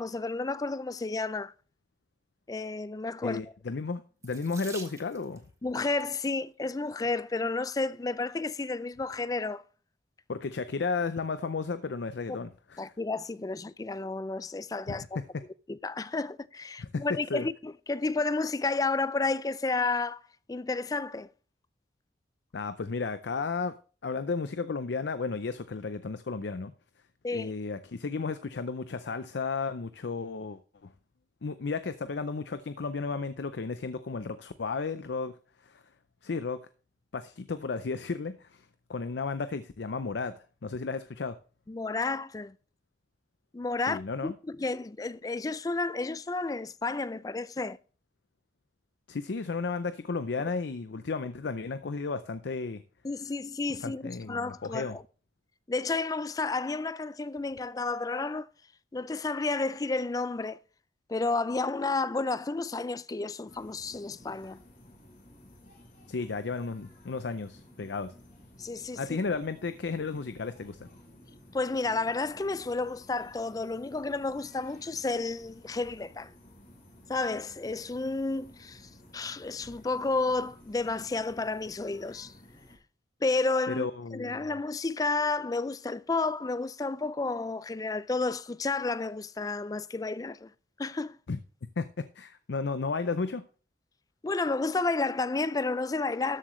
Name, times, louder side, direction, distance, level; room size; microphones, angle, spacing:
voice 1, 0.0-1.5 2.5-3.4 5.6-9.6 12.8-15.0 15.7-20.2 20.5-21.3 27.2-27.5 41.7-42.6 43.5-47.8 50.4-50.5 53.0-55.0 55.7-58.5 58.9-60.6 61.1-64.6 68.6-69.3 71.5-76.3 77.1-82.3 83.2-83.9 84.1-90.5 90.8-91.2 94.2-96.4, left 3 dB, 20° left, 0.3 m, -31 dB
voice 2, 3.2-5.4 10.3-12.9 14.9-15.2 16.8-17.0 17.3-17.5 22.5-23.8 24.0-26.7 27.3-30.9 31.4-35.4 35.6-35.8 36.2-36.6 37.1-41.4 43.9-44.4 49.1-52.8 53.8-55.0 66.1-68.1 69.0-70.9 83.7-84.5 91.3-91.4 91.8-93.4, left 4 dB, 75° left, 0.5 m, -33 dB
Water tap faucet / Sink (filling or washing), 4.2-5.5 6.5-6.9 7.6-7.7 8.0-8.1, right 4 dB, 15° right, 1.5 m, -46 dB
sound 1, 63.5-82.8, left 1 dB, 50° left, 3.6 m, -54 dB
13.0 x 7.6 x 3.1 m
head